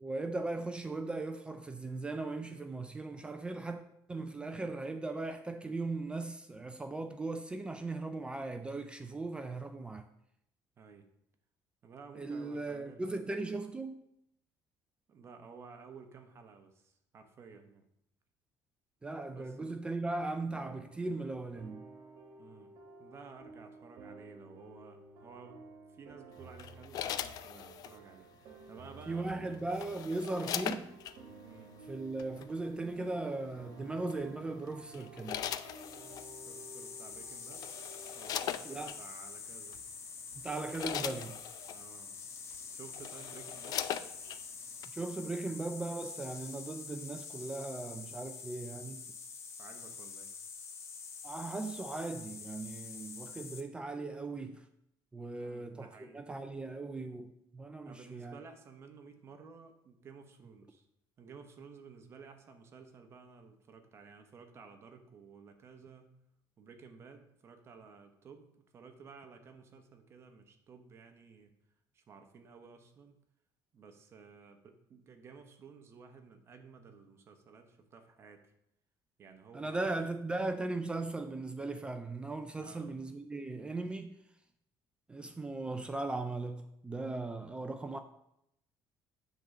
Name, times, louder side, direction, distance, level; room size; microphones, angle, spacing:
voice 1, 0.0-3.8 4.1-10.0 12.2-14.0 19.0-21.8 29.1-31.0 31.9-35.4 38.6-38.9 40.4-41.4 44.9-49.0 51.2-54.6 55.1-55.9 56.1-58.4 79.5-84.1 85.1-88.0, right 2 dB, 10° right, 0.4 m, -38 dB
voice 2, 10.8-11.1 11.8-13.3 15.1-17.8 19.3-19.6 22.4-22.7 23.0-25.6 26.0-29.6 31.4-31.8 36.4-37.7 38.1-39.8 41.7-42.2 42.7-43.9 49.6-50.3 55.4-56.2 57.8-60.8 61.2-66.1 66.6-71.5 71.9-73.2 73.7-78.5 79.2-80.2 82.6-83.0 85.5-85.7, right 5 dB, 30° right, 1.1 m, -54 dB
sound 1, 20.5-38.1, right 2 dB, 55° right, 1.6 m, -54 dB
sound 2, 26.6-28.0 29.3-31.2 32.2-32.4 34.1-34.4 34.9-36.3 37.1-37.2 37.5-39.0 39.7-39.9 40.3-41.8 42.5-42.6 42.9-44.4 44.8-44.9, left 10 dB, 50° left, 0.4 m, -39 dB
sound 3, 35.6-53.6, left 5 dB, 35° left, 0.8 m, -46 dB
10.0 x 3.8 x 6.5 m
cardioid pair, 160°, 9 cm